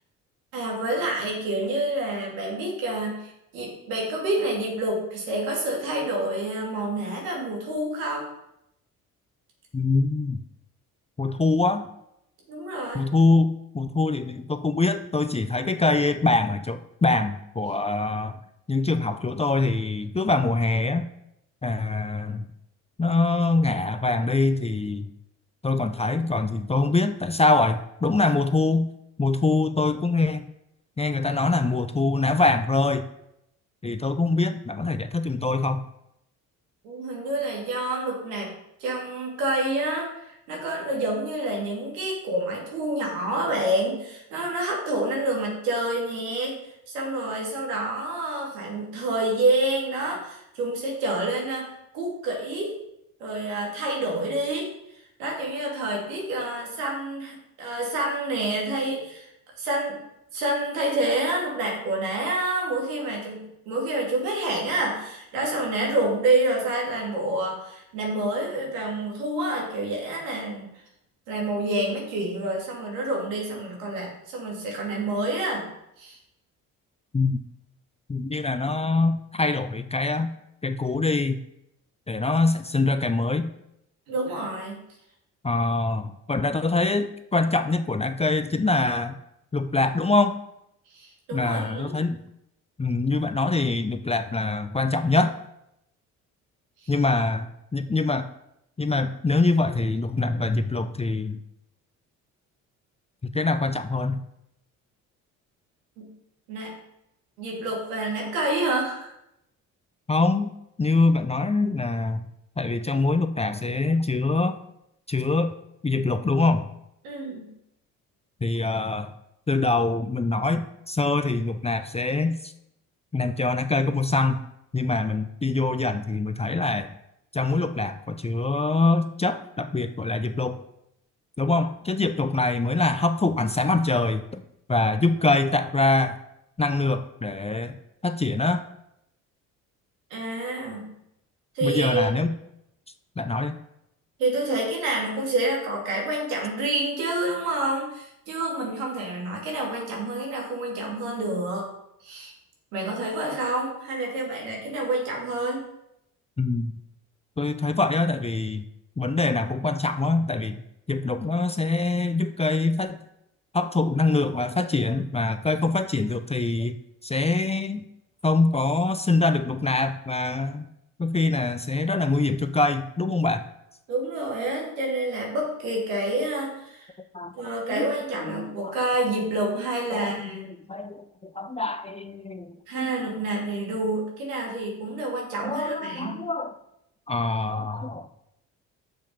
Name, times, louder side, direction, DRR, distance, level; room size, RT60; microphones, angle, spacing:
voice 1, 0.5-8.3 12.5-13.0 36.8-38.5 38.8-46.6 46.9-51.7 51.9-52.8 53.2-54.7 55.2-59.3 59.6-60.0 60.3-70.7 71.3-75.7 76.0-76.2 84.1-84.8 90.9-92.0 96.8-96.9 106.0-106.1 106.5-106.7 107.4-109.1 117.0-117.5 140.1-140.9 141.5-142.1 144.2-151.7 152.0-152.3 152.7-155.6 173.9-176.9 177.3-180.4 182.7-186.2, right 2 dB, 80° right, -1 dB, 2.9 m, -28 dB
voice 2, 9.7-10.4 11.2-11.8 12.9-18.3 18.7-21.1 21.6-22.5 23.0-25.1 25.6-28.9 29.2-30.5 31.0-33.0 33.8-35.8 77.1-77.4 78.1-80.3 80.6-81.4 82.1-83.5 85.4-89.1 89.5-90.4 91.3-92.2 92.8-95.3 96.9-98.3 98.8-101.4 103.3-104.2 110.1-110.5 110.8-112.2 112.6-114.5 115.1-115.6 115.8-116.7 118.4-119.1 119.5-122.5 123.1-124.4 124.7-126.9 127.3-130.6 131.4-134.4 134.7-136.2 136.6-137.8 138.0-138.6 141.6-142.3 143.2-143.6 156.4-156.8 157.4-158.6 159.0-160.6 160.9-163.0 163.5-166.8 167.0-167.8 168.2-170.6 171.0-173.4 177.1-177.3 177.7-177.9 178.1-178.8 179.9-183.1 185.4-186.5 187.1-188.1, left 3 dB, 15° left, 10 dB, 0.6 m, -24 dB
7.3 x 7.1 x 5.3 m, 0.81 s
hypercardioid pair, 55°, 41 cm